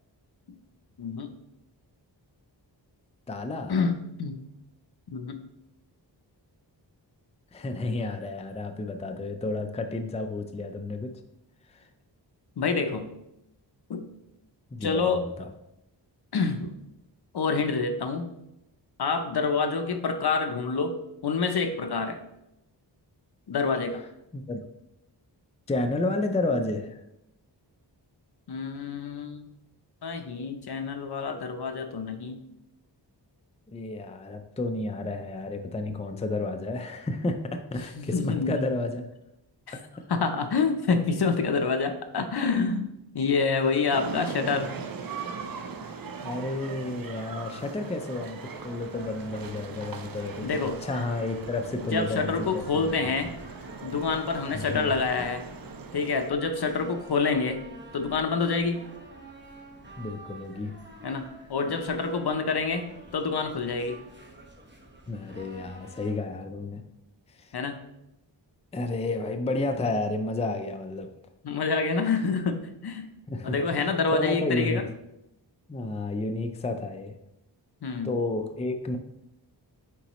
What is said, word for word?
Mhm. ताला? Mhm. नहीं आ रहा है यार, आप ही बता दो, ये थोड़ा कठिन सा पूछ लिया तुमने कुछ। भाई देखो, जी चलो बताओ बताओ। और हिंट दे देता हूँ। आप दरवाजों के प्रकार ढूंढ लो, उनमें से एक प्रकार है दरवाजे का। द- चैनल वाले दरवाजे? हम्म, नहीं, चैनल वाला दरवाजा तो नहीं। ये यार अब तो नहीं आ रहा है यार, ये पता नहीं कौन सा दरवाजा है। किस्मत का दरवाजा? किस्मत का दरवाजा। ये है वही आपका शटर। अरे यार, शटर कैसे है मतलब, खोलो तो बंद हो जाएगा, बंद करो तो खुल, देखो, अच्छा हाँ, एक तरफ से जब खुलेगा शटर को नीचे से। खोलते हैं, दुकान पर हमने शटर हम्म, लगाया है, ठीक है, तो जब शटर को खोलेंगे तो दुकान बंद हो जाएगी, बिल्कुल होगी। है ना। और जब शटर को बंद करेंगे तो दुकान खुल जाएगी, अरे यार सही कहा यार तुमने। है ना। अरे भाई बढ़िया था यार, ये मजा आ गया मतलब। मजा आ गया ना। और देखो, है ना दरवाजा ही थोड़ा सा एक तरीके का। यूनिक, हाँ यूनिक सा था ये। तो हम्म। एक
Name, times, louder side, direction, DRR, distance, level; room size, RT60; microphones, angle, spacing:
voice 1, 1.0-1.3 3.7-4.4 5.1-5.4 12.6-13.1 13.9-14.1 14.8-15.3 16.3-16.7 17.3-18.3 19.0-21.0 21.2-22.2 23.5-24.0 28.5-29.5 30.0-32.4 38.0-38.6 39.7-39.8 40.1-44.7 50.4-50.8 51.7-53.3 53.8-55.4 55.9-57.6 57.9-58.9 61.0-64.0 67.5-67.8 71.4-73.1 73.4-74.9 77.8-78.2, left 4 dB, 60° left, 7 dB, 0.8 m, -27 dB
voice 2, 3.3-3.8 7.5-11.1 11.7-11.8 14.7-15.5 24.3-24.6 25.7-27.0 33.7-39.0 45.9-53.1 54.5-54.9 60.0-60.7 65.1-66.8 67.4-67.5 68.7-71.1 73.3-74.8 75.7-77.2 78.0-79.0, left 2 dB, 15° left, 5 dB, 0.5 m, -31 dB
sound 1, 43.9-56.3, right 5 dB, 50° right, 0.6 m, -40 dB
sound 2, 48.5-66.1, right 1 dB, 25° right, 1.1 m, -48 dB
9.1 x 3.9 x 3.1 m, 0.86 s
wide cardioid pair, 110°, 43 cm